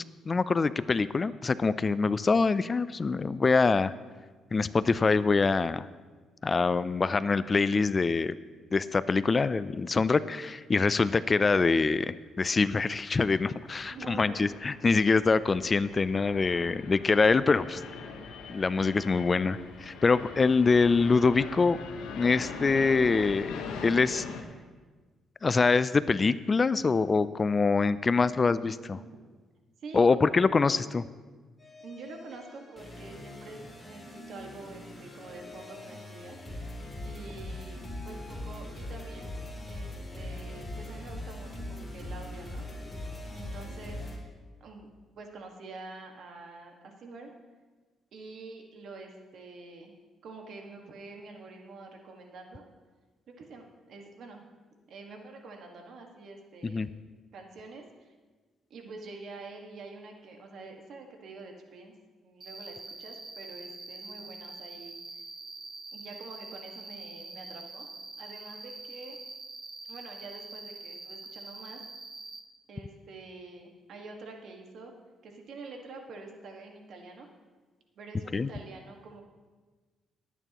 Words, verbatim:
no me acuerdo de qué película, o sea, como que me gustó y dije, ah, pues me voy a, en Spotify voy a, a bajarme el playlist de, de esta película, del soundtrack, y resulta que era de, de Zimmer, y yo de no, no manches, ni siquiera estaba consciente, ¿no? De, de que era él, pero pues la música es muy buena. Pero el del Ludovico, este, él es, o sea, ¿es de películas o, o como en qué más lo has visto? Sí, ¿O, o por qué lo conoces tú? yo lo conozco porque siempre necesito algo como de fondo tranquila y pues un poco también, este, pues a mí me gusta mucho como que el audio, ¿no? Entonces, um, pues conocí a, a, a Zimmer y lo, este, como que me fue mi algoritmo recomendando, creo que se llama, es, bueno, eh, me fue recomendando, ¿no? Así, Ujú. este, canciones. Y pues llegué a él y hay una que, o sea, esa que te digo de Experience, luego la escuchas, pero este es muy buena, o sea, y, y ya como que con eso me, me atrapó. Además de que, bueno, ya después de que estuve escuchando más, este, hay otra que hizo, que sí tiene letra, pero está en italiano, pero es Ok. un italiano como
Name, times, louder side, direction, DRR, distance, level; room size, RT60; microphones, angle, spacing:
voice 1, 0.0-3.9 4.5-5.9 6.4-8.3 8.7-17.8 18.5-21.8 22.1-24.2 25.4-29.0 29.9-31.0 56.6-56.9 78.3-78.5, left 4 dB, 30° left, 15 dB, 0.4 m, -25 dB
sound 1, 12.8-24.4, left 5 dB, 90° left, 1.1 m, -42 dB
voice 2, 13.9-14.5 17.9-18.2 28.8-29.2 29.8-30.1 31.8-36.4 37.0-37.8 38.1-39.3 39.7-42.6 43.3-44.3 44.6-44.9 45.1-47.3 48.1-49.9 50.2-52.6 53.3-54.4 54.9-56.9 57.3-58.1 58.7-61.9 62.2-65.2 65.9-67.9 68.2-69.2 69.9-71.8 72.7-74.9 75.2-77.3 78.0-79.2, right 3 dB, 65° right, 2 dB, 1.7 m, -46 dB
sound 2, 31.6-44.2, left 1 dB, 15° left, 3.4 m, -41 dB
Cricket, 62.4-72.4, right 3 dB, 40° right, 1.1 m, -44 dB
19.0 x 9.1 x 3.0 m, 1.4 s
cardioid pair, 90°, 0 cm